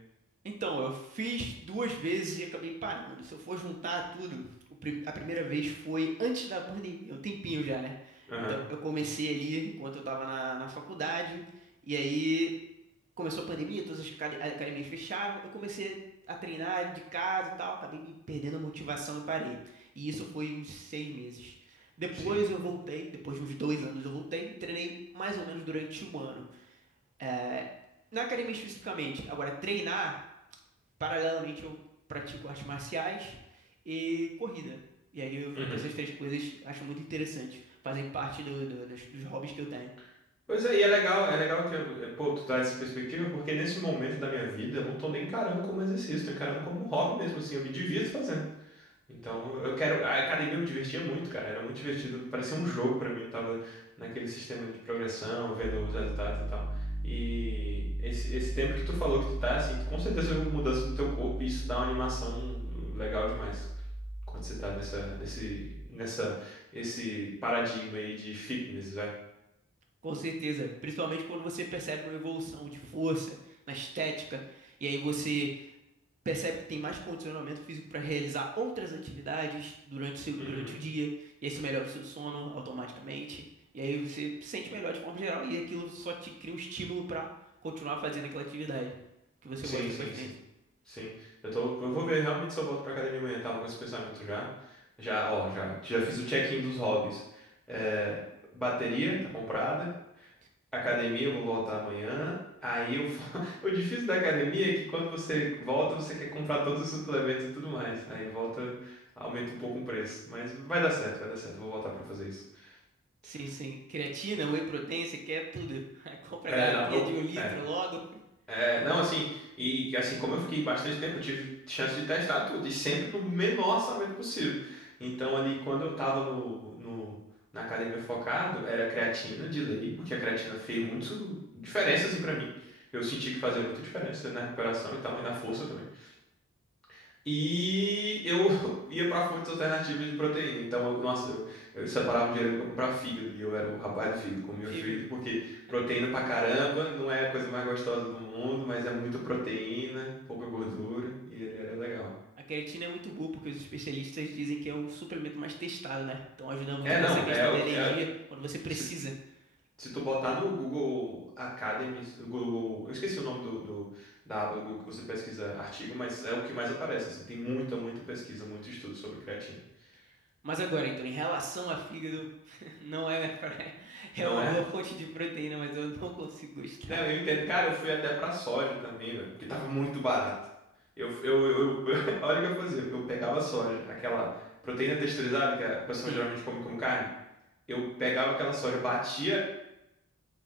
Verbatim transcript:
Então, eu fiz duas vezes e acabei parando. Se eu for juntar tudo, a primeira vez foi antes da pandemia, um tempinho já, né? Uhum. Então, eu comecei ali enquanto eu tava na, na faculdade, e aí começou a pandemia, todas as academias fecharam, eu comecei a treinar de casa e tal, acabei perdendo a motivação e parei. E isso foi uns seis meses. Depois Sim. eu voltei, depois de uns dois anos eu voltei, treinei mais ou menos durante um ano. É, na academia especificamente, agora treinar, paralelamente eu pratico artes marciais e corrida. E aí eu, uhum. essas três coisas acho muito interessante, fazem parte do, do, dos, dos hobbies que eu tenho. Pois é, e é legal, é legal que eu, pô, tu dá essa perspectiva, porque nesse momento da minha vida eu não tô nem encarando como exercício, tô encarando como um hobby mesmo, assim, eu me divirto fazendo. Então, eu quero, a academia eu me divertia muito, cara, era muito divertido, parecia um jogo pra mim, eu tava naquele sistema de progressão, vendo os resultados e tal. E esse, esse tempo que tu falou que tu tá, assim, com certeza uma mudança do teu corpo, e isso dá uma animação legal demais, quando você tá nessa, nesse, nessa, esse paradigma aí de fitness, velho. Com certeza, principalmente quando você percebe uma evolução de força, na estética, e aí você percebe que tem mais condicionamento físico para realizar outras atividades durante o, seu, durante o dia, e aí isso melhora o seu sono automaticamente, e aí você se sente melhor de forma geral, e aquilo só te cria um estímulo para continuar fazendo aquela atividade que você sim, gosta de fazer. Sim, eu, tô, eu vou ver realmente se eu volto para academia amanhã, tava com esse pensamento já, já, ó, já, já fiz o check-in dos hobbies. É, bateria tá comprada, academia eu vou voltar amanhã, aí eu, o difícil da academia é que quando você volta você quer comprar todos os suplementos e tudo mais, aí volta, aumenta um pouco o preço, mas vai dar certo, vai dar certo, vou voltar para fazer isso. Sim, sim, creatina, whey protein, você quer tudo, compra é, a garrafinha de um litro é. logo. É, não, assim, e assim como eu fiquei bastante tempo, eu tive chance de testar tudo, e sempre no menor orçamento possível, então ali quando eu tava no, no na academia focado, era creatina de lei, porque a creatina fez muita diferença assim pra mim. Eu senti que fazia muita diferença na recuperação e tal, e na força também. E eu ia pra fontes alternativas de proteína, então, eu, nossa, eu, eu separava o dinheiro pra comprar fígado, e eu era o rapaz do fígado, comia fígado, porque proteína pra caramba, não é a coisa mais gostosa do mundo, mas é muita proteína, pouca gordura, e era legal. A creatina é muito boa porque os especialistas dizem que é o suplemento mais testado, né? Então ajuda muito é, nessa não, questão é, da energia é, quando você precisa. Se, se tu botar no Google Academy, Google, eu esqueci o nome do, do, da aba do Google que você pesquisa artigo, mas é o que mais aparece. Assim, tem muita, muita pesquisa, muito estudo sobre creatina. Mas agora, então, em relação a fígado, não é, é não uma é. boa fonte de proteína, mas eu não consigo gostar. Não, eu entendo. Cara, eu fui até pra soja também, velho, porque tava muito barato. Eu, eu, eu, eu, olha o que eu fazia, eu pegava soja, aquela proteína texturizada que a pessoa geralmente come como carne, eu pegava aquela soja, batia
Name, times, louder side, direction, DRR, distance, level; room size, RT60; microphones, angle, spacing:
voice 1, 0.4-4.5 4.8-11.4 11.9-12.5 13.2-16.0 16.3-26.7 27.2-27.6 28.1-30.2 31.0-31.8 32.1-33.4 33.9-34.8 35.1-39.9 70.0-75.7 76.3-83.5 83.7-87.3 87.6-88.9 89.4-90.3 113.2-118.0 144.7-145.0 152.5-159.1 170.4-177.0 186.1-186.2, right 2 dB, 35° right, 3 dB, 0.3 m, -36 dB
voice 2, 8.3-8.6 22.2-22.4 35.5-35.9 40.5-48.4 48.8-56.6 57.0-63.6 64.3-69.1 80.4-80.8 89.6-90.2 90.9-94.5 95.0-97.4 97.7-98.2 98.5-99.9 100.7-112.7 113.2-113.4 116.5-117.1 117.4-117.5 118.5-127.1 127.5-136.1 136.9-152.1 156.8-157.9 158.7-158.8 159.8-169.6 174.2-174.5 176.9-179.2 179.5-180.3 181.0-184.3 184.6-187.0 187.7-189.4, equal, 5° left, -7 dB, 0.7 m, -32 dB
Piano, 55.6-65.9, right 1 dB, 80° left, 1.0 m, -35 dB
3.5 x 2.2 x 2.4 m, 0.84 s
head